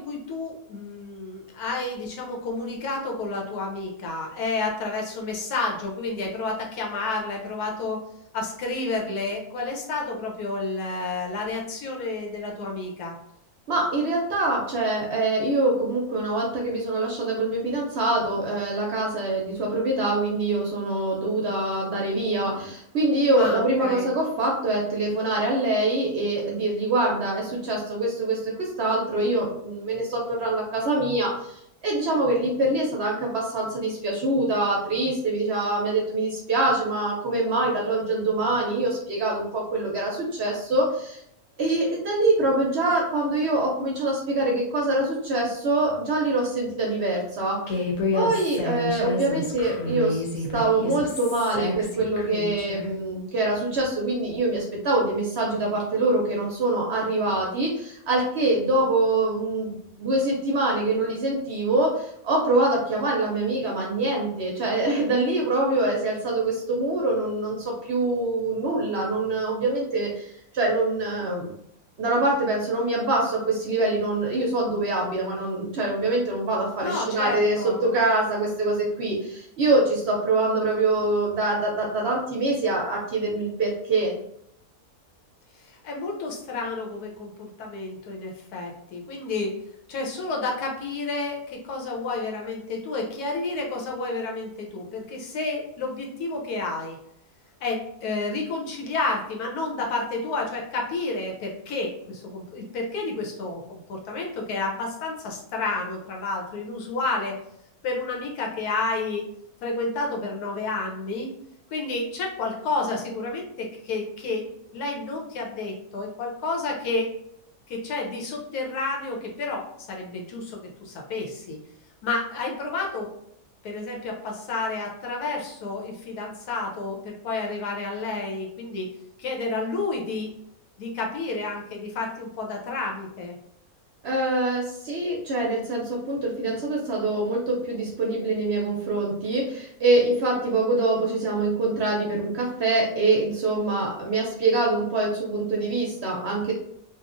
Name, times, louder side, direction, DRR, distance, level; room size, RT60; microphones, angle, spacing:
voice 1, 0.0-8.0 8.3-13.2 23.3-24.1 76.8-77.9 85.6-89.6 89.9-97.0 97.6-107.3 107.8-109.3 109.6-111.3 111.7-117.1 117.7-121.6 122.0-123.1 123.6-128.9 129.2-130.3 130.8-133.4, left 3 dB, 85° left, 0 dB, 1.2 m, -30 dB
voice 2, 13.7-41.2 41.6-47.6 48.1-50.2 50.5-59.7 60.0-71.5 72.0-84.1 134.0-146.5, right 2 dB, 60° right, -2 dB, 0.7 m, -24 dB
Human voice, 47.7-52.9, left 2 dB, 70° left, 1.1 m, -29 dB
2.9 x 2.5 x 2.4 m, 0.74 s
omnidirectional pair, 1.6 m